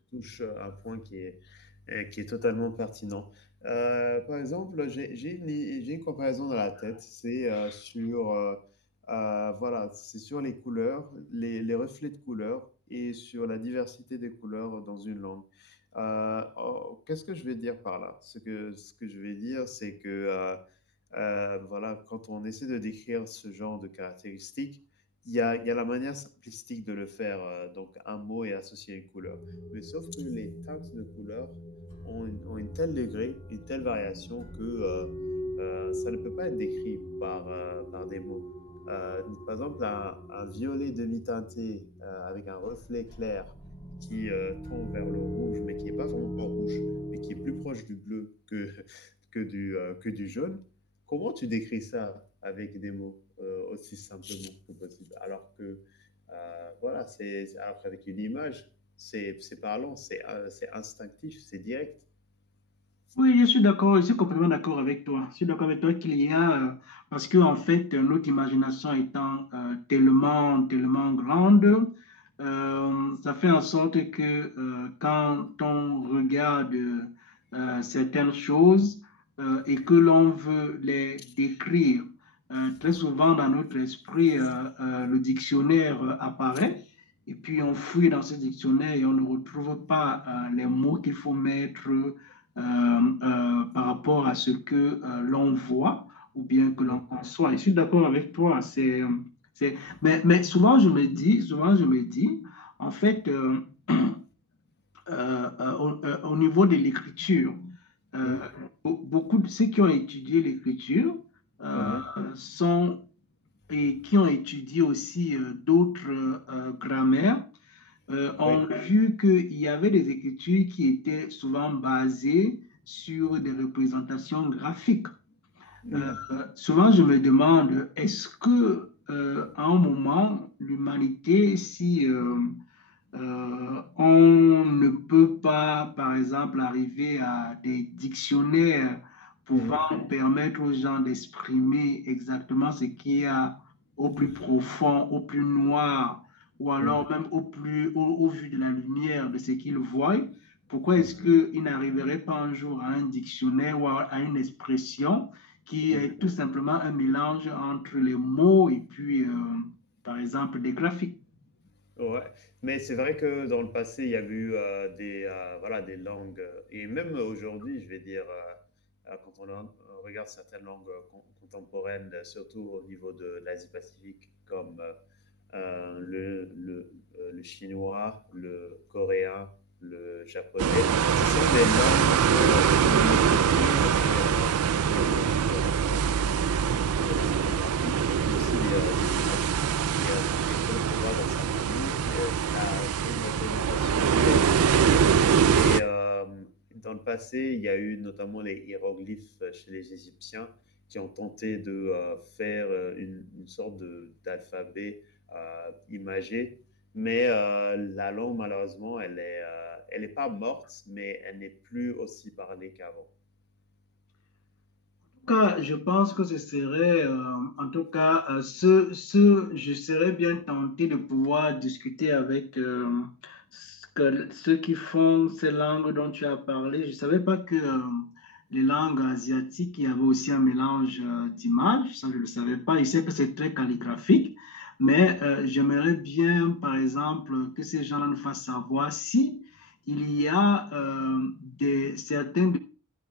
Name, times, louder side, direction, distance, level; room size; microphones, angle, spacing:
voice 1, 0.1-3.2 3.6-8.6 9.1-12.6 12.9-15.4 15.9-20.6 21.1-24.7 25.2-29.4 29.7-31.5 32.0-35.1 35.6-38.4 38.9-43.4 44.1-46.8 47.3-48.3 48.5-50.6 51.1-54.5 54.8-55.8 56.3-58.6 59.0-61.9 96.8-97.0 108.2-108.4 111.7-112.0 118.4-118.6 125.8-126.2 139.5-139.8 146.8-147.0 151.0-151.1 155.9-156.1 162.0-168.6 169.0-170.3 170.5-171.2 171.5-174.1 174.5-175.0 175.5-179.5 179.8-184.5 184.8-186.0 187.0-187.9 188.3-189.5 190.0-195.0 195.5-200.5 200.9-204.9 205.3-206.5 206.9-213.0, left 2 dB, 50° left, 1.2 m, -34 dB
sound 1, 29.2-47.6, left 1 dB, 20° left, 2.2 m, -38 dB
voice 2, 63.2-72.0 72.4-77.1 77.5-79.0 79.4-82.1 82.5-86.8 87.3-92.2 92.6-99.3 99.6-104.2 105.1-107.7 108.1-111.2 111.6-113.0 113.7-117.5 118.1-125.1 125.6-132.6 133.1-143.6 144.0-146.2 146.6-150.4 150.7-155.4 155.7-159.7 160.0-161.1 215.3-239.4 239.9-242.6, left 3 dB, 75° left, 0.7 m, -25 dB
sound 2, 180.6-195.8, right 7 dB, 80° right, 0.4 m, -23 dB
14.5 x 10.5 x 2.3 m
head